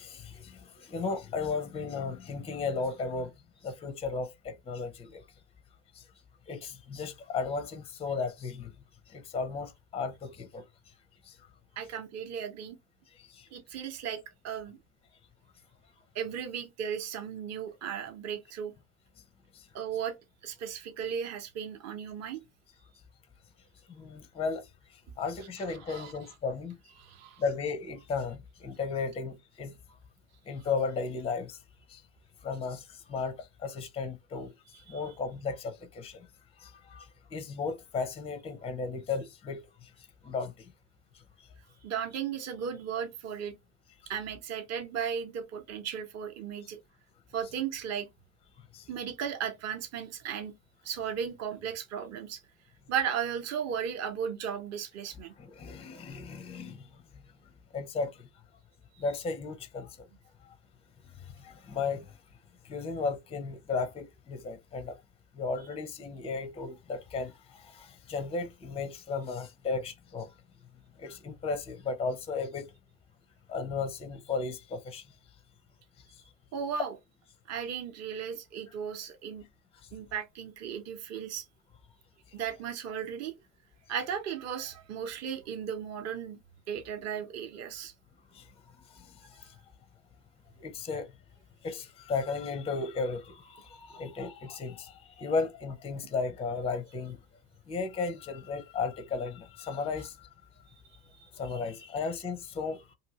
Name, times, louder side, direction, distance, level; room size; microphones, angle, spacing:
voice 1, 0.0-3.3 3.6-5.2 5.9-6.0 6.5-8.7 9.1-10.6 11.2-11.3 13.2-13.5 23.9-24.7 25.2-26.8 27.4-29.7 30.5-31.6 31.9-32.0 32.4-34.5 34.9-36.2 36.6-39.9 40.2-40.7 48.7-48.8 55.4-56.9 57.7-58.1 59.0-60.0 61.4-62.1 62.6-65.0 65.4-70.3 71.0-72.7 73.5-75.0 88.3-88.4 88.9-89.2 90.6-91.1 91.6-97.2 97.7-100.3 101.4-102.8, left 4 dB, 15° left, 0.5 m, -35 dB
voice 2, 11.8-12.8 13.5-14.8 16.1-18.7 19.7-20.2 20.4-22.4 25.7-26.1 27.0-27.4 34.9-35.0 41.8-43.5 44.1-46.8 47.3-48.1 48.9-50.5 50.8-52.4 52.9-55.3 76.5-76.9 77.5-79.4 79.9-81.4 82.3-83.3 83.9-86.4 86.7-87.9 89.4-89.5 93.9-94.0, right 8 dB, 40° right, 0.9 m, -36 dB
2.7 x 2.6 x 2.8 m
hypercardioid pair, 100°, 42 cm